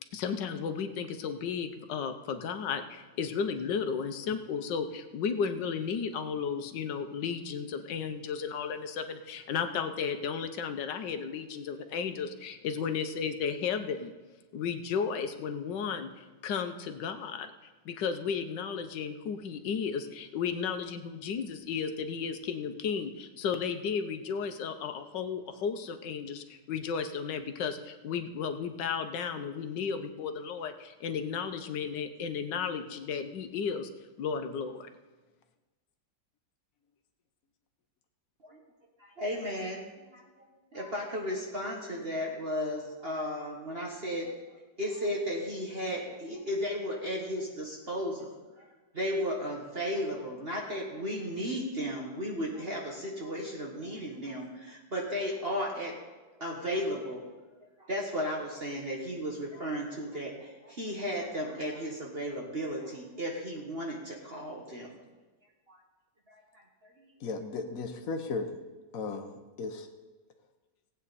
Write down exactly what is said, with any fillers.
sometimes what we think is so big uh, for God is really little and simple. So we wouldn't really need all those, you know, legions of angels and all that and stuff. And, and I thought that the only time that I had the legions of angels is when it says that heaven rejoice when one come to God, because we acknowledging who he is, we acknowledging who Jesus is, that he is King of Kings. So they did rejoice, a, a whole a host of angels rejoiced on that, because we well, we bow down and we kneel before the Lord in acknowledgement and, and acknowledge that he is Lord of Lords. Amen. If I could respond to that, was um, when I said, it said that he had, they were at his disposal. They were available. Not that we need them. We would have a situation of needing them, but they are at available. That's what I was saying, that he was referring to, that he had them at his availability if he wanted to call them. Yeah, the, the scripture uh, is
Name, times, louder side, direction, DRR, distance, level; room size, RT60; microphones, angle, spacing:
voice 1, 0.1-14.1 14.5-17.5 17.8-33.9 34.2-34.9, left 6 dB, 80° left, 8 dB, 1.5 m, -34 dB
voice 2, 39.0-39.8 40.1-40.5 40.7-44.3 44.8-48.6 48.9-56.1 56.4-57.2 57.9-64.9 65.7-65.8, equal, 35° right, -1 dB, 1.6 m, -34 dB
voice 3, 67.2-68.6 68.9-69.3 69.6-69.9, left 4 dB, 55° left, 4 dB, 1.2 m, -35 dB
17.5 x 8.7 x 4.2 m, 1.3 s
omnidirectional pair, 1.9 m